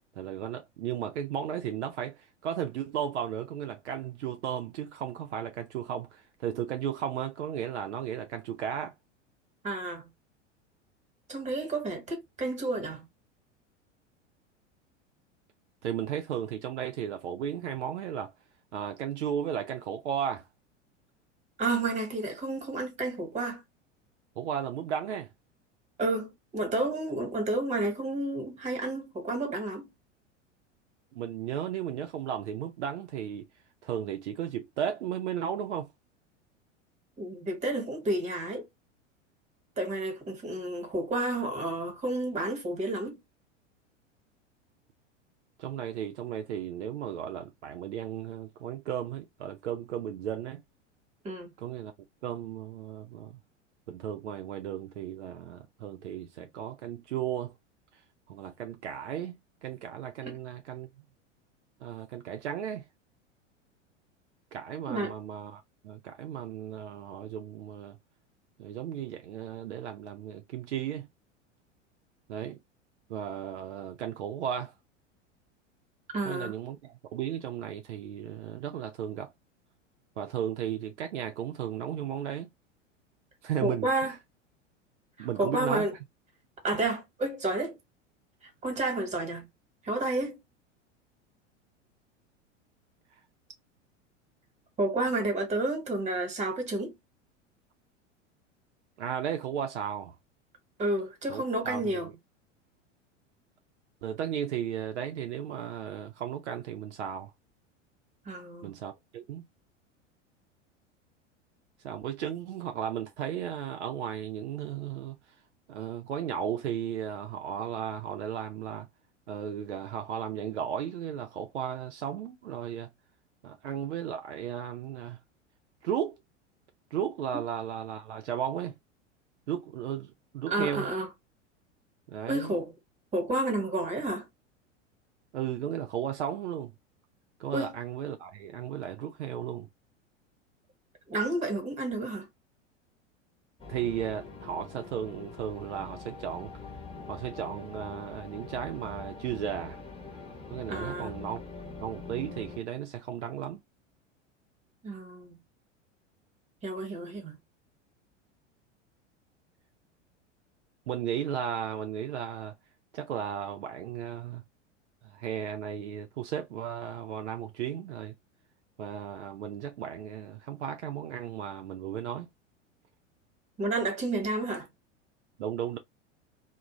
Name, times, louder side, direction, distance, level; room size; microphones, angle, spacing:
voice 1, 0.1-8.9 15.8-18.3 18.7-20.5 24.4-25.3 31.1-33.5 33.8-35.9 45.6-50.6 51.6-51.9 52.2-53.4 53.9-57.5 58.3-60.9 61.8-62.9 64.5-68.0 68.6-71.1 72.3-72.6 73.1-74.7 76.2-79.3 80.2-82.5 83.4-84.2 85.2-85.9 99.0-100.1 101.3-102.0 104.0-107.3 108.6-109.5 111.8-115.2 115.7-118.9 119.3-122.9 123.4-125.2 125.8-126.2 126.9-128.8 129.5-130.9 132.1-132.6 135.3-136.7 137.4-139.7 143.7-146.5 147.1-149.8 150.5-151.4 151.8-153.6 160.9-162.5 162.9-164.4 165.0-168.1 168.8-172.3 175.4-175.8, right 9 dB, 65° right, 0.6 m, -35 dB
voice 2, 9.6-10.1 11.3-13.1 21.6-23.6 26.0-29.9 37.2-38.6 39.8-43.2 51.2-51.5 60.2-60.4 64.9-65.1 76.1-76.5 83.6-84.1 85.2-85.9 86.6-87.8 88.6-89.5 89.8-90.4 94.8-96.9 100.8-102.1 108.3-108.7 130.5-131.1 132.3-132.7 133.1-134.2 137.5-137.7 141.1-142.3 150.7-151.1 154.8-155.4 156.6-157.4 173.6-174.7, right 2 dB, 20° right, 1.2 m, -31 dB
sound 1, 143.6-152.6, left 4 dB, 15° left, 0.9 m, -44 dB
2.4 x 2.2 x 3.0 m
figure-of-eight pair, 90°, 37 cm